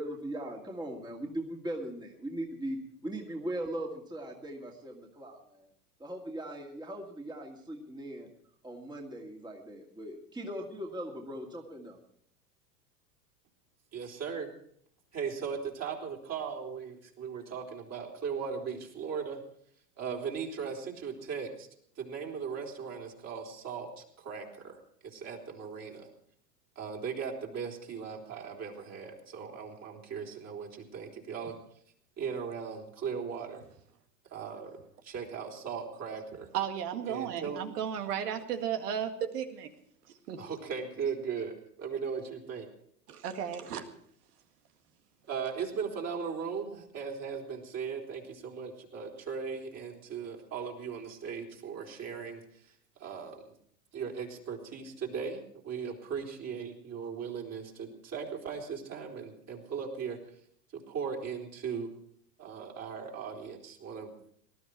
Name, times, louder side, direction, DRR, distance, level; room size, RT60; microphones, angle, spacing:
voice 1, 0.0-2.8 3.0-5.7 6.0-8.3 8.6-12.0, right 1 dB, 10° right, 1 dB, 2.3 m, -39 dB
voice 2, 13.9-14.5 15.1-19.4 20.0-21.7 22.0-26.1 26.8-31.6 32.2-33.6 34.3-36.5 37.0-37.6 40.4-42.7 45.3-52.4 53.0-53.5 53.9-60.2 60.7-61.9 62.4-64.3, right 6 dB, 30° right, 0 dB, 3.6 m, -38 dB
voice 3, 36.5-39.7 40.3-40.4 43.1-43.8, right 9 dB, 70° right, 7 dB, 2.1 m, -34 dB
19.5 x 12.5 x 4.6 m, 0.65 s
hypercardioid pair, 95°, 48 cm